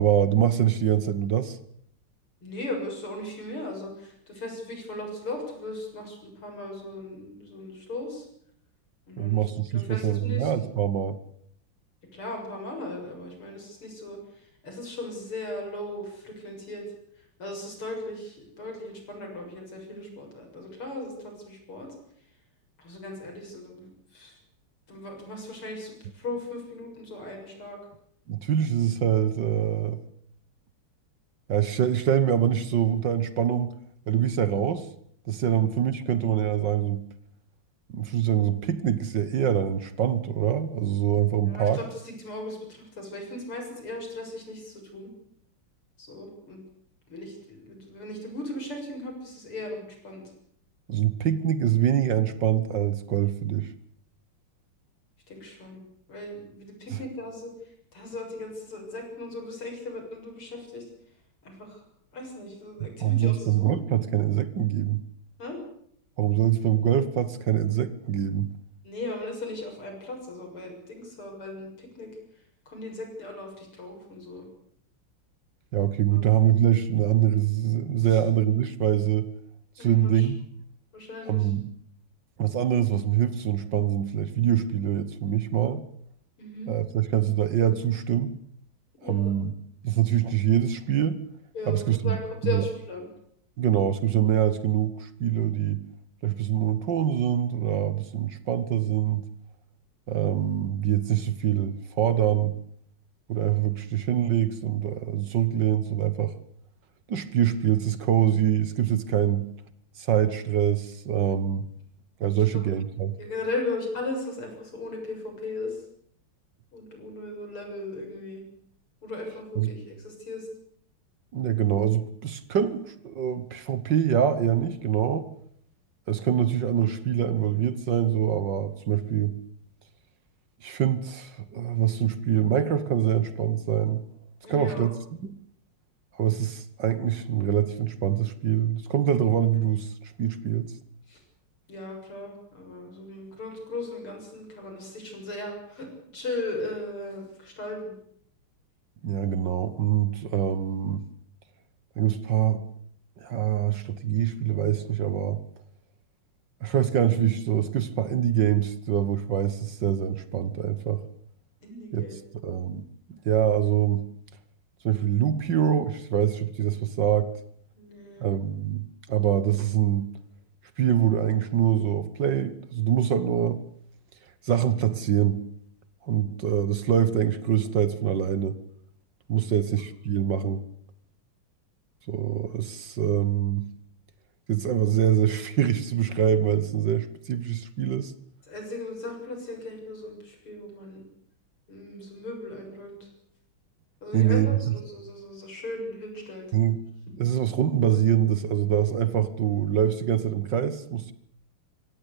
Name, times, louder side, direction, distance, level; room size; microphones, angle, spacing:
voice 1, 0.0-1.6 9.2-11.2 28.3-30.0 31.5-33.7 34.1-34.9 35.3-37.0 37.9-41.8 50.9-53.7 56.9-57.0 62.8-65.0 66.2-68.5 75.7-79.3 79.8-80.4 81.3-81.7 82.4-85.9 86.7-88.4 89.0-89.5 89.8-91.2 91.7-92.2 92.5-92.6 93.6-95.8 96.2-99.3 100.1-102.6 103.3-106.3 107.1-109.5 110.0-111.7 112.2-113.2 119.6-119.7 121.3-125.3 126.1-129.4 130.6-134.0 134.5-134.9 135.2-135.4 136.1-140.7 149.0-151.0 152.0-152.6 153.2-155.4 156.6-161.0 161.9-162.1 162.4-164.1 164.8-167.3 168.2-170.1 170.8-173.6 174.4-175.4 176.0-178.6 179.3-180.6 182.1-183.7 184.5-188.1 194.1-194.7 196.5-196.8 197.2-201.1, right 10 dB, 60° right, 1.8 m, -24 dB
voice 2, 2.4-8.3 9.1-10.7 12.1-16.9 17.2-22.0 22.8-24.4 24.9-27.8 35.5-35.6 41.4-45.1 46.0-46.6 47.1-50.3 55.3-55.8 56.1-60.8 61.4-61.8 62.1-63.7 65.4-65.6 68.8-74.5 76.1-76.3 78.0-78.2 79.8-80.3 80.9-81.5 86.4-86.7 89.0-89.3 91.5-93.1 112.3-112.6 113.2-115.8 116.7-118.4 119.0-120.5 134.4-134.9 141.1-141.2 141.7-145.9 146.1-147.9 161.6-162.2 167.7-168.3 179.6-179.8 188.4-191.1 191.7-193.1 194.0-196.5, left 2 dB, 80° left, 7.9 m, -37 dB
25.0 x 17.0 x 8.4 m
omnidirectional pair, 2.4 m